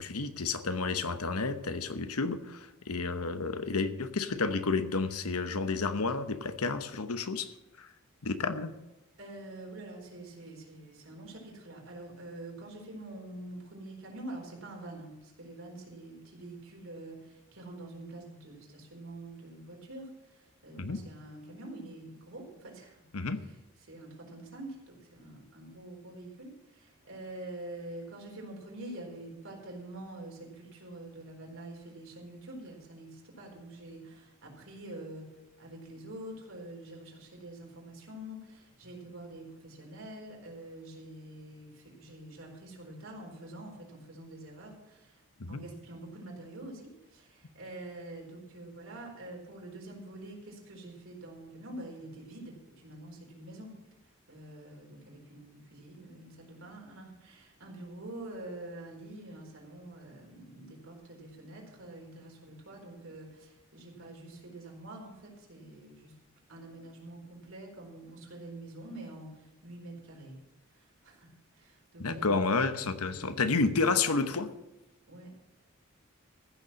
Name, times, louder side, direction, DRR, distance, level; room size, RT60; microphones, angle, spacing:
voice 1, 0.0-7.5 7.8-7.9 8.2-8.7 20.8-21.0 23.1-23.4 45.4-45.6 72.0-74.5, left 4 dB, 90° left, 10 dB, 1.1 m, -30 dB
voice 2, 9.2-23.1 23.9-35.3 35.6-45.2 45.5-53.7 54.3-66.1 66.5-70.4 70.8-72.3 73.1-73.4 75.1-75.3, right 1 dB, 70° right, 0 dB, 4.2 m, -46 dB
15.0 x 6.8 x 7.5 m, 1.0 s
head